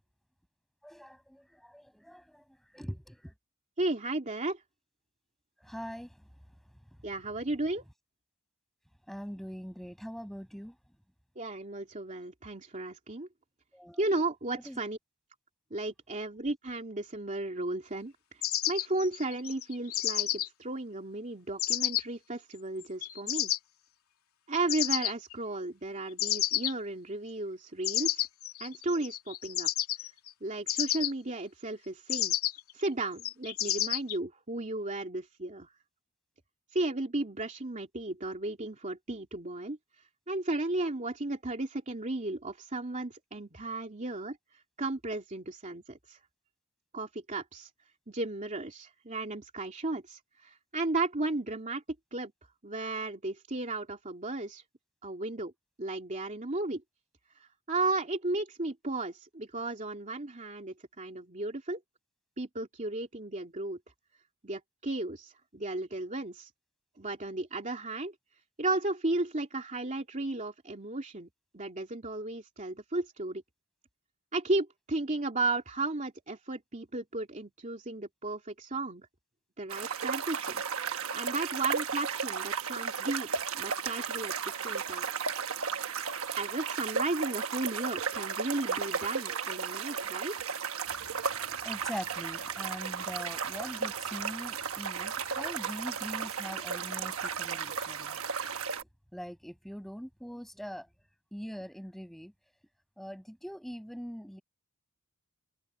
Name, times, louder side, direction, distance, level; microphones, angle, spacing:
voice 1, 0.8-2.4 2.7-3.3 5.6-6.1 9.1-10.8 13.7-14.0 14.6-14.8 90.9-98.2 98.7-100.9 101.3-102.3 103.0-104.4, equal, ahead, 7.7 m, -43 dB
voice 2, 3.8-4.6 7.0-7.8 11.4-13.3 14.0-15.0 15.7-18.1 18.7-23.5 24.5-28.3 28.6-29.7 30.4-32.4 32.7-35.7 36.7-39.8 40.3-44.4 44.8-46.2 46.9-47.7 48.1-51.8 52.1-52.3 52.6-54.6 55.0-55.5 55.8-56.8 57.4-61.8 62.4-63.8 64.4-66.5 67.0-68.1 68.6-71.3 71.5-73.4 74.3-79.1 79.6-80.6 81.1-83.3 83.5-84.3 84.6-85.1 86.4-90.5, right 2 dB, 35° right, 2.8 m, -34 dB
sound 1, 18.4-20.5 21.6-22.0 22.8-23.6 24.7-25.3 26.2-26.7 27.8-30.3 30.7-31.1 32.1-32.7 33.2-34.2, left 12 dB, 85° left, 2.9 m, -30 dB
sound 2, 79.7-98.8, right 6 dB, 75° right, 1.3 m, -34 dB
head